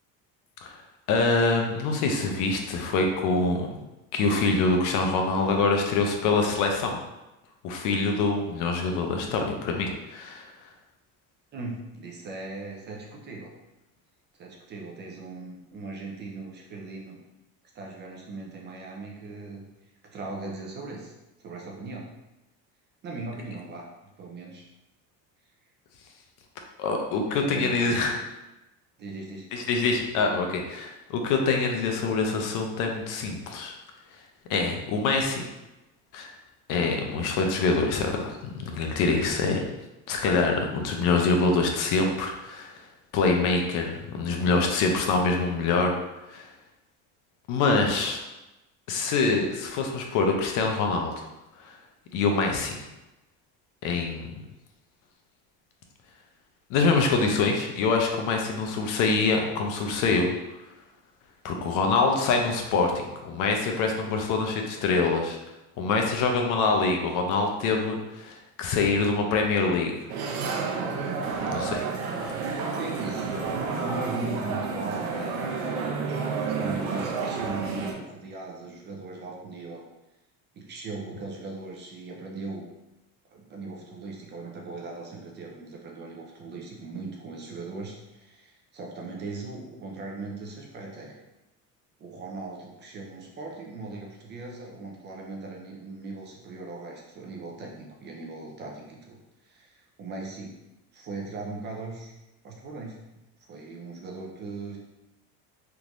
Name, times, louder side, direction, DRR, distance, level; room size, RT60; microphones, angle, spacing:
voice 1, 1.1-3.7 4.1-7.0 7.6-10.5 26.8-28.2 29.5-33.7 34.5-35.4 36.1-36.3 36.7-39.6 40.1-42.8 43.1-45.9 46.3-46.5 47.5-48.3 48.9-51.3 51.6-51.8 52.1-52.8 53.8-54.4 56.7-60.3 61.4-65.4 65.8-69.9 71.5-71.9, left 3 dB, 60° left, 2 dB, 0.6 m, -25 dB
voice 2, 11.5-13.5 14.4-17.2 17.7-19.6 20.0-21.1 21.4-22.1 23.0-23.8 24.2-24.6 27.3-28.2 29.0-29.7 72.7-75.6 76.3-79.8 80.5-82.7 83.3-91.1 92.0-99.2 99.4-100.6 100.9-102.1 102.4-103.2 103.5-104.8, right 3 dB, 30° right, -1 dB, 0.5 m, -39 dB
sound 1, 70.1-77.9, right 4 dB, 90° right, 0.7 m, -30 dB
3.5 x 2.5 x 3.0 m, 0.98 s
cardioid pair, 160°, 35 cm